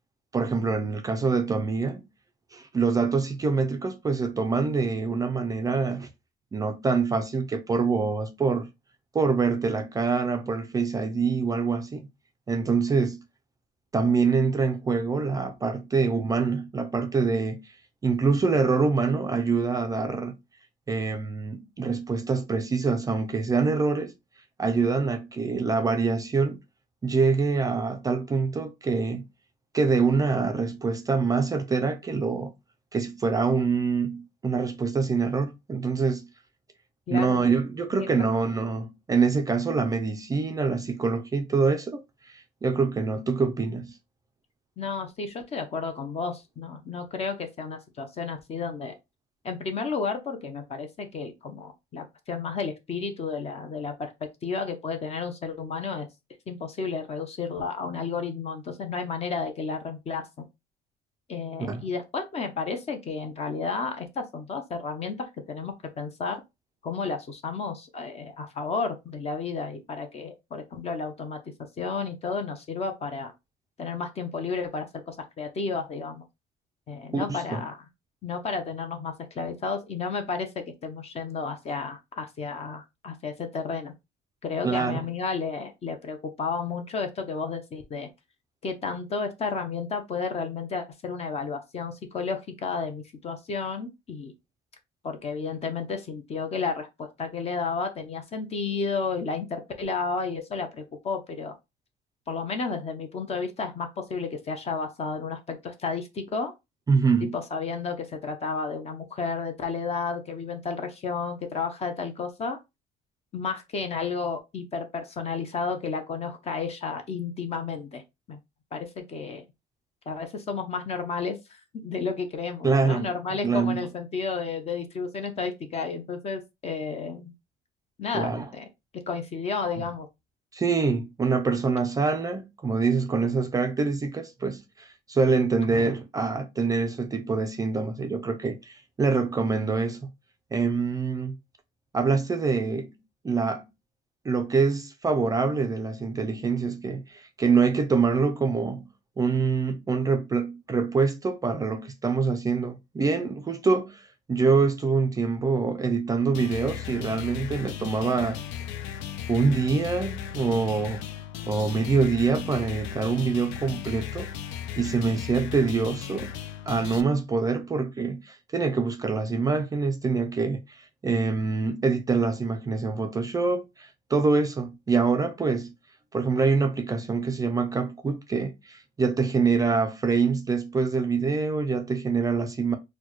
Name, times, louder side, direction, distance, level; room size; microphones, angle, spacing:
voice 1, 0.3-2.1 2.5-6.1 6.5-8.7 9.1-12.1 12.5-13.2 13.9-17.6 18.0-20.3 20.9-24.1 24.6-26.6 27.0-29.3 29.7-32.5 32.9-36.3 37.1-44.0 61.7-61.8 77.1-77.7 84.6-85.0 106.9-107.4 122.6-123.1 123.4-123.9 128.1-128.5 130.5-140.1 140.5-141.4 141.9-143.0 143.2-143.7 144.2-148.9 149.2-158.4 159.3-161.1 161.5-164.3 164.8-166.3 166.7-175.7 176.1-182.8, right 4 dB, 20° right, 0.4 m, -25 dB
voice 2, 37.1-37.4 37.9-38.1 44.8-48.9 49.4-54.1 54.4-56.1 56.5-60.4 61.3-66.4 66.8-71.4 71.8-73.3 73.8-76.2 76.9-77.8 78.2-80.5 80.8-83.9 84.4-88.1 88.6-94.3 95.0-101.5 102.3-106.5 107.3-112.6 113.3-118.0 118.3-118.4 118.7-119.4 120.1-127.3 128.0-128.6 129.1-130.1, left 4 dB, 35° left, 0.6 m, -32 dB
sound 1, 156.3-167.0, left 9 dB, 90° left, 0.5 m, -36 dB
4.3 x 2.1 x 2.9 m
cardioid pair, 145°, 19 cm